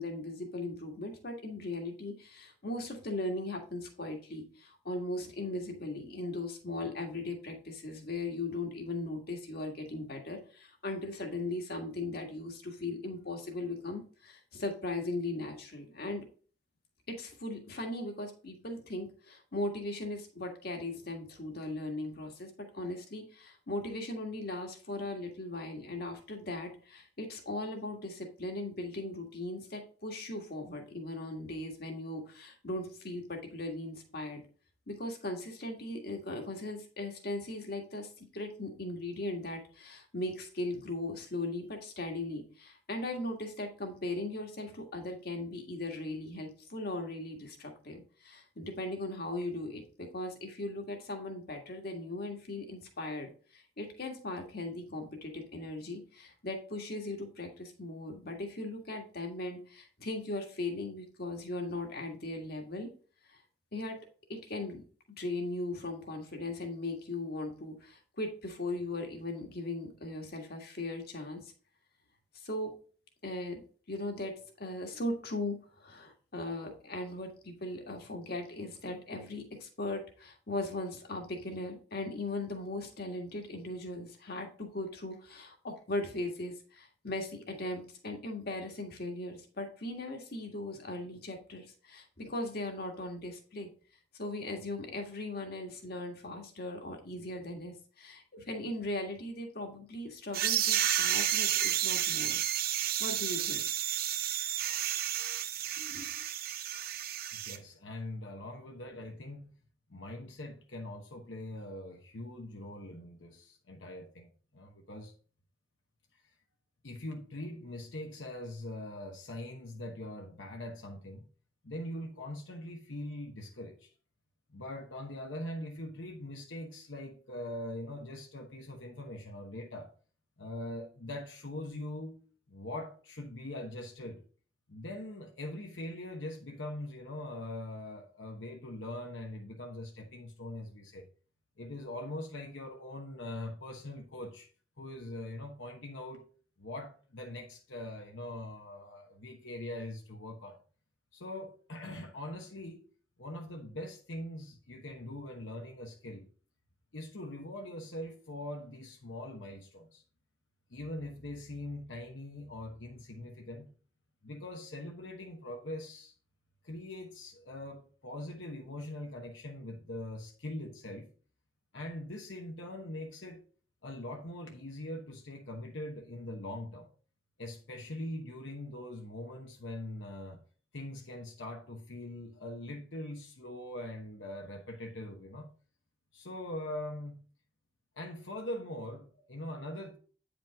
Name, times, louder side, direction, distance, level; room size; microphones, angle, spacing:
voice 1, 0.0-16.2 17.1-34.4 34.9-62.9 63.3-63.4 63.7-64.0 64.3-64.8 65.2-71.5 72.3-72.7 73.2-73.6 73.9-74.3 74.6-93.7 94.2-102.4 103.0-103.6 105.8-106.1, left 2 dB, 55° left, 1.7 m, -38 dB
sound 1, 100.3-107.6, right 11 dB, 55° right, 0.6 m, -31 dB
voice 2, 107.3-109.5 109.9-114.3 114.5-115.1 116.8-121.3 121.6-123.9 124.5-129.9 130.4-134.2 134.7-141.1 141.6-144.5 144.8-146.2 146.6-150.6 151.1-152.8 153.2-156.3 156.9-160.0 160.7-163.7 164.2-166.1 166.6-171.1 171.7-173.4 173.8-176.9 177.4-180.4 180.7-185.5 186.1-187.2 188.0-190.0, left 1 dB, 90° left, 1.1 m, -42 dB
9.1 x 5.2 x 3.5 m
head